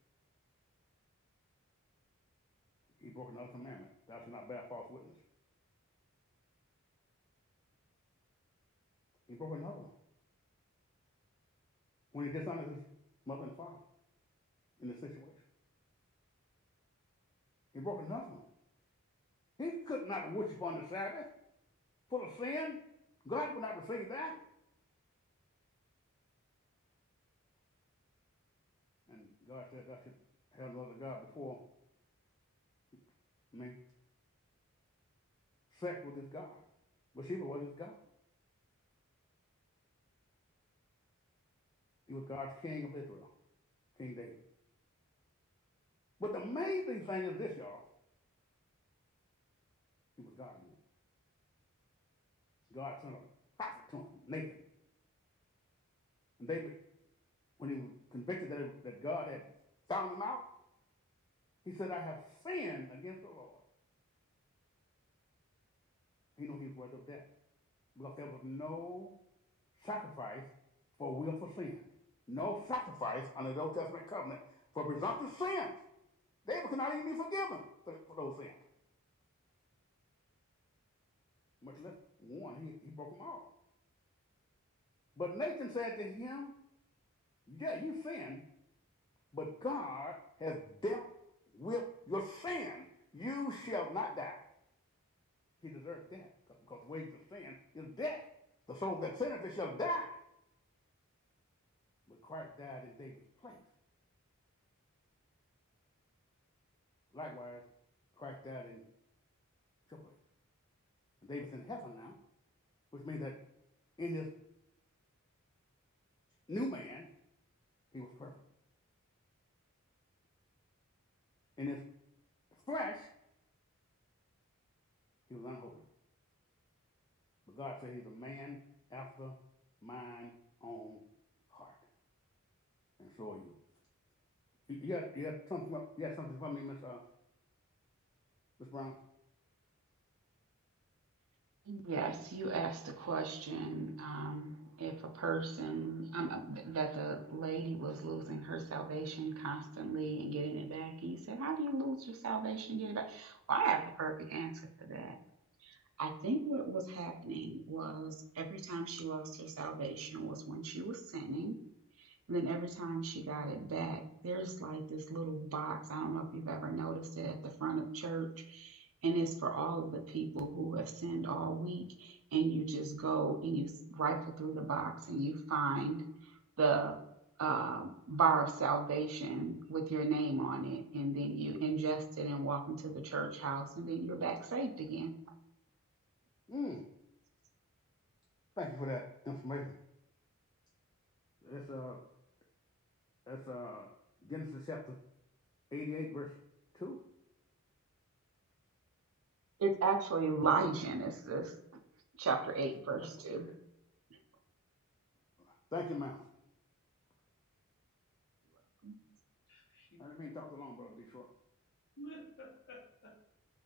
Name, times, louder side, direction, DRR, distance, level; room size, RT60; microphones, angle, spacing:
voice 1, 3.0-5.1 9.3-9.9 12.1-12.8 13.3-13.8 14.8-15.3 17.7-18.4 19.6-21.3 22.1-22.8 23.3-24.4 29.1-30.1 30.5-31.6 33.5-33.8 35.7-36.6 37.1-38.0 42.1-43.3 44.0-44.4 46.2-47.8 50.2-50.7 52.7-53.2 53.6-54.6 56.4-56.7 57.6-59.4 59.9-60.4 61.7-63.6 66.4-67.2 68.0-69.1 69.8-70.5 71.0-71.8 72.3-74.4 74.7-75.8 76.5-78.6 81.6-81.9 82.2-83.5 85.2-86.5 87.5-88.4 89.3-91.1 91.5-92.9 93.1-94.4 95.6-96.3 96.7-98.2 98.7-100.2 102.1-103.6 107.1-107.6 108.2-108.8 109.9-110.1 111.2-112.2 112.9-113.4 114.0-114.3 116.5-117.1 117.9-118.3 121.6-121.8 122.7-123.1 125.3-125.8 127.5-128.6 128.9-129.3 129.8-130.3 130.6-131.0 131.5-131.7 133.0-133.5 134.7-137.0 138.6-139.0 186.5-186.9 188.6-189.7 191.4-192.0 193.3-193.9 194.2-195.0 195.7-196.3 196.7-197.0 203.0-203.1 203.5-203.6 205.7-206.2 210.0-211.3, left 2 dB, 20° left, 1 dB, 0.3 m, -41 dB
voice 2, 141.7-155.2 155.6-161.6 162.0-176.0 176.6-177.0 177.4-185.2 199.6-201.5 202.2-203.5 208.8-209.0, right 4 dB, 75° right, 6 dB, 0.5 m, -36 dB
voice 3, 209.5-210.0 212.0-213.3, equal, 55° left, -3 dB, 1.2 m, -52 dB
3.4 x 2.6 x 3.7 m, 0.79 s
head